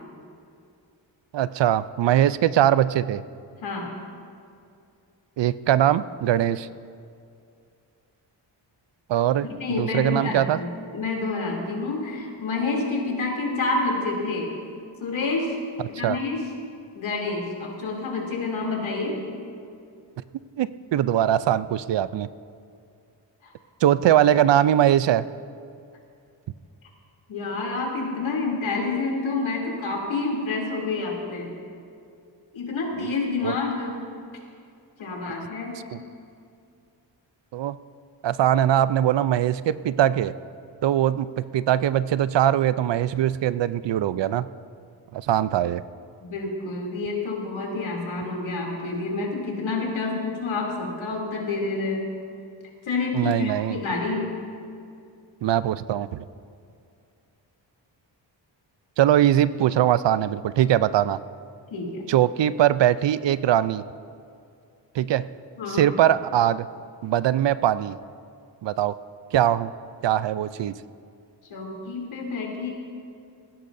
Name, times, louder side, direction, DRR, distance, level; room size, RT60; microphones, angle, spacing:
voice 1, 1.3-3.2 5.4-6.7 9.1-10.6 16.0-16.2 20.6-22.3 23.8-25.3 33.0-33.1 33.4-33.5 35.9-36.0 37.5-37.8 38.2-40.3 40.8-44.5 45.1-45.8 53.1-53.8 55.4-56.2 59.0-61.2 62.1-63.8 64.9-65.2 65.7-66.7 67.0-68.0 68.6-68.9 69.3-69.7 70.0-70.7, right 11 dB, 70° right, 15 dB, 0.5 m, -21 dB
voice 2, 3.6-4.0 9.6-14.5 15.0-15.5 16.0-16.5 16.9-19.2 23.4-23.5 27.3-31.5 32.5-34.1 35.0-35.9 46.2-52.1 52.9-54.3 61.7-62.1 65.6-65.9 71.5-72.7, left 3 dB, 80° left, -1 dB, 2.9 m, -28 dB
20.0 x 15.5 x 2.6 m, 2.4 s
cardioid pair, 90°, 46 cm